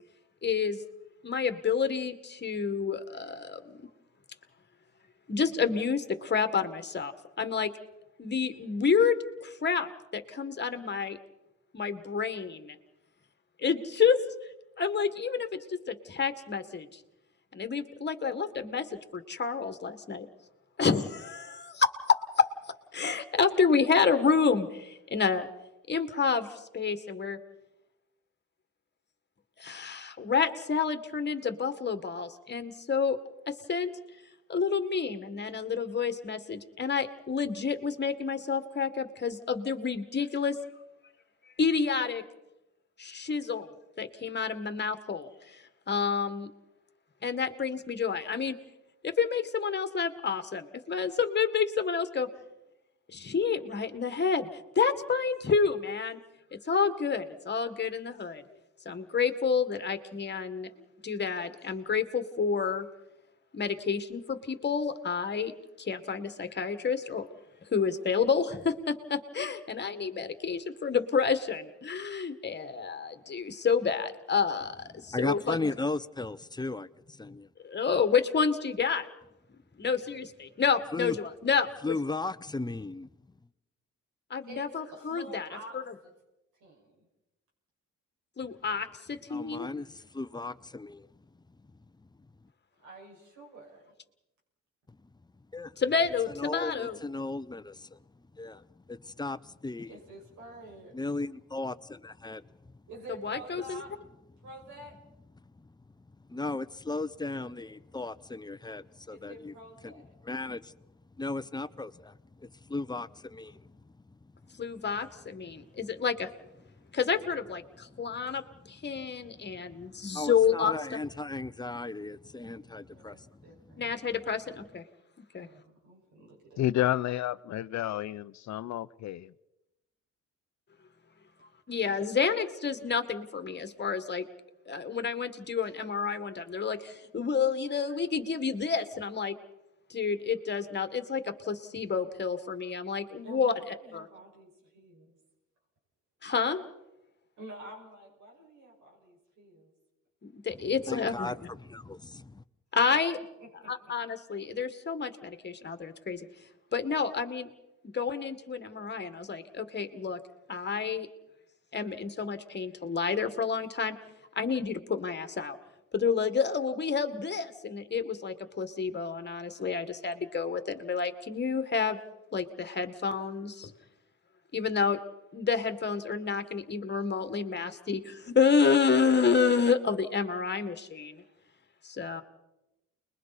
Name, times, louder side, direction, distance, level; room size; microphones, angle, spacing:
voice 1, 0.4-0.8 1.2-3.8 5.3-7.1 7.4-7.7 8.2-11.2 11.7-12.8 13.6-14.2 14.8-17.0 17.5-20.3 20.8-22.5 22.9-25.5 25.9-27.4 29.6-33.2 33.5-33.9 34.5-40.6 41.6-42.2 43.0-45.6 45.9-46.5 47.2-48.6 49.0-52.3 53.1-54.5 54.8-56.2 56.7-58.4 58.9-60.7 61.0-62.9 63.5-65.5 65.8-67.3 67.7-75.6 77.6-79.1 79.8-82.0 84.3-85.5 85.7-85.8 88.4-89.7 95.8-97.0 103.2-103.8 114.6-116.3 116.9-118.4 118.7-120.7 123.8-124.8 125.3-125.5 131.7-134.2 134.7-139.3 139.9-143.5 143.9-144.1 146.2-146.6 150.2-151.3 152.7-153.2 153.7-156.3 156.7-157.5 157.9-160.2 160.5-161.1 161.7-163.9 164.4-165.6 165.9-172.0 172.3-173.7 174.5-175.0 175.3-181.2 181.8-182.2, left 6 dB, 35° left, 1.8 m, -29 dB
voice 2, 75.1-76.9 77.2-77.5 80.9-81.1 81.8-83.1 89.3-91.1 95.5-95.7 96.4-97.9 98.4-98.6 98.9-99.4 99.6-100.0 100.9-102.4 106.3-109.5 109.8-109.9 110.3-110.7 111.2-112.1 112.7-113.6 120.1-123.1 150.9-151.3 151.7-152.4, left 3 dB, 15° left, 0.8 m, -36 dB
voice 3, 84.4-86.1 86.6-87.1 92.8-93.9 99.9-101.1 102.9-103.9 104.4-105.0 109.1-110.1 122.6-123.9 125.3-126.7 143.2-145.2 147.4-149.7 152.8-152.9 153.4-153.7, right 1 dB, 75° right, 5.9 m, -48 dB
voice 4, 126.6-129.3, left 14 dB, 65° left, 0.6 m, -30 dB
29.5 x 22.0 x 4.2 m
cardioid pair, 90°, 30 cm